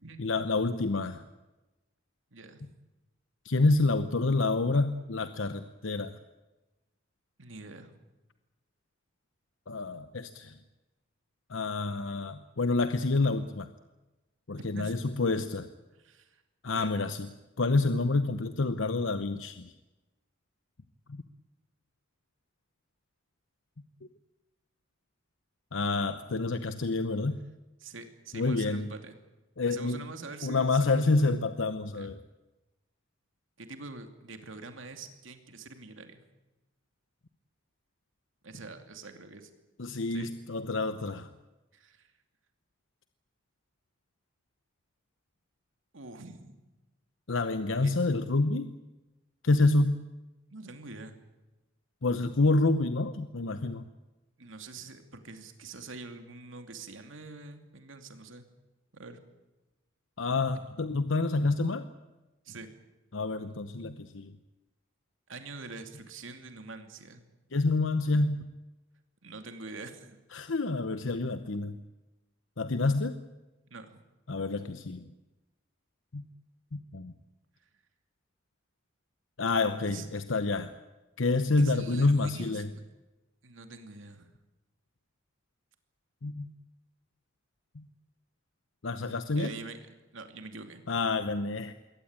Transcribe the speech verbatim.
Y la, la última. Ya. ¿Quién es el autor de la obra La carretera? Ni idea. Ah, este. Ah, bueno, la que sigue es la última, porque nadie supo esta. Ah, mira, sí. ¿Cuál es el nombre completo de Leonardo da Vinci? Ah, te lo sacaste bien, ¿verdad? Sí, Muy seguimos en bien. empate. Eh, Hacemos una más a ver una si, más, a ver si... si empatamos. A Ya. ver. ¿Qué tipo de, de programa es ¿Quién quiere ser millonario? Esa, esa creo que es. Sí, Sí. otra, otra. Uf. ¿La venganza ¿Qué? del rugby? ¿Qué es eso? No tengo idea. Pues el cubo rugby, ¿no? Me imagino. No sé si... Porque quizás hay alguno que se llame Venganza, no sé. A ver. Ah, ¿tú tú también la sacaste mal? Sí. A ver, entonces la que sigue. Año de la destrucción de Numancia. ¿Qué es Numancia? No tengo idea. A ver si alguien latina. ¿Latinaste? No. A ver la que sigue. Ah, ok, Es... está ya. ¿Qué es el ¿Qué es el Darwinus Darwinius? Macile? No tengo idea. ¿La sacaste Ya, bien? yo me... No, yo me equivoqué. Ah, gané.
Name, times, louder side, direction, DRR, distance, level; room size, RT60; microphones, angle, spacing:
voice 1, 0.2-1.2 3.4-6.2 9.7-10.6 11.5-13.7 14.5-15.7 16.6-17.3 17.6-19.7 21.1-21.2 25.7-27.4 28.3-28.9 29.6-30.0 30.4-32.2 39.8-41.3 47.3-48.7 49.4-50.0 52.0-53.8 60.2-61.9 63.1-64.3 67.5-68.4 70.3-71.8 72.6-73.2 74.3-75.1 76.1-76.2 76.7-77.1 79.4-80.7 81.2-82.7 86.2-86.5 87.7-87.9 88.8-89.5 90.9-91.7, left 3 dB, 80° left, 10 dB, 0.9 m, -28 dB
voice 2, 2.3-2.7 7.4-8.0 14.6-15.0 15.9-16.4 16.7-16.9 26.3-26.4 27.8-29.2 29.7-31.4 32.0-32.1 33.6-36.2 38.4-39.5 40.1-40.3 41.7-42.1 45.9-46.5 47.8-47.9 50.5-51.1 54.4-58.5 58.9-59.2 62.4-62.7 65.3-67.3 69.2-70.2 73.7-74.0 79.9-80.1 81.6-82.8 83.4-84.3 89.3-89.8 90.1-90.9, right 3 dB, 90° right, 6 dB, 2.6 m, -45 dB
22.5 x 18.0 x 8.9 m, 1.1 s
head